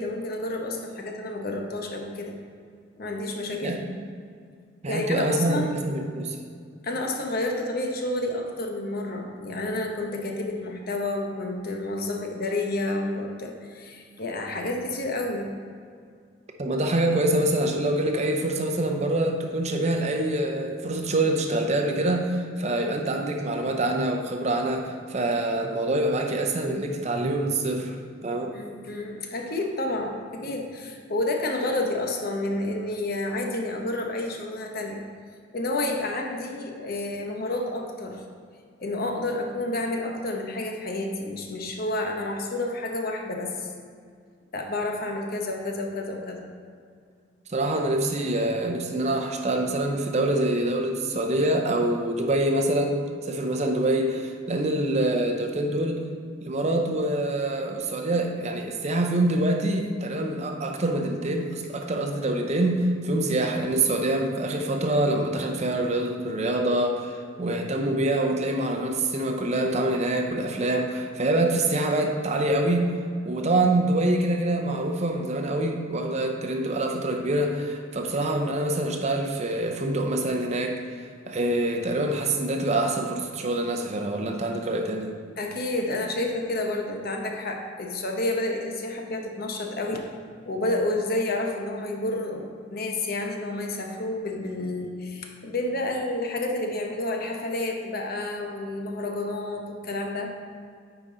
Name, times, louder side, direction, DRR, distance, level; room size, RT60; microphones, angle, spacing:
voice 1, 0.0-2.3 3.0-4.0 4.9-5.8 6.8-15.5 28.5-35.0 35.5-38.2 38.8-43.7 44.5-46.4 85.4-90.1 90.5-100.3, left 2 dB, 50° left, 2 dB, 0.9 m, -30 dB
voice 2, 4.8-6.4 16.6-28.5 47.5-53.0 53.3-56.0 56.4-72.9 73.2-85.1, right 1 dB, 35° right, 3 dB, 0.6 m, -25 dB
9.1 x 5.1 x 3.9 m, 2.1 s
head